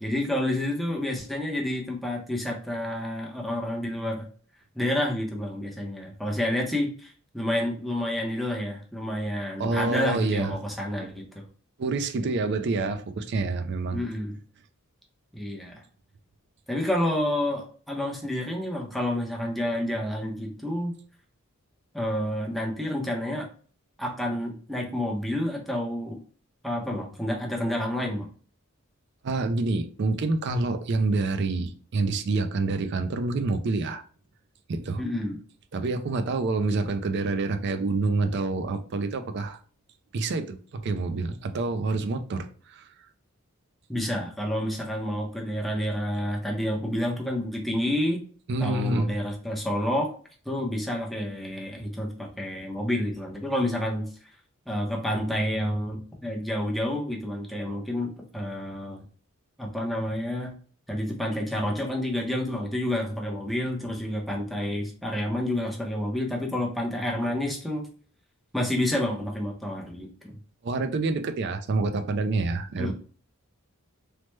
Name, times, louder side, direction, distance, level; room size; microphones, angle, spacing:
voice 1, 0.0-4.3 4.7-11.4 12.8-12.9 13.9-14.3 15.3-15.8 16.7-20.9 21.9-23.5 24.0-26.2 26.6-28.3 35.0-35.4 43.9-48.2 48.6-50.1 50.5-54.1 54.7-59.0 59.6-60.5 60.9-67.9 68.5-70.4 72.8-72.9, left 1 dB, ahead, 0.6 m, -29 dB
voice 2, 9.6-10.5 11.8-14.0 29.2-34.0 34.7-35.0 35.7-39.6 40.1-42.8 48.5-49.1 70.6-72.9, right 3 dB, 50° right, 0.4 m, -27 dB
3.2 x 2.1 x 3.0 m
head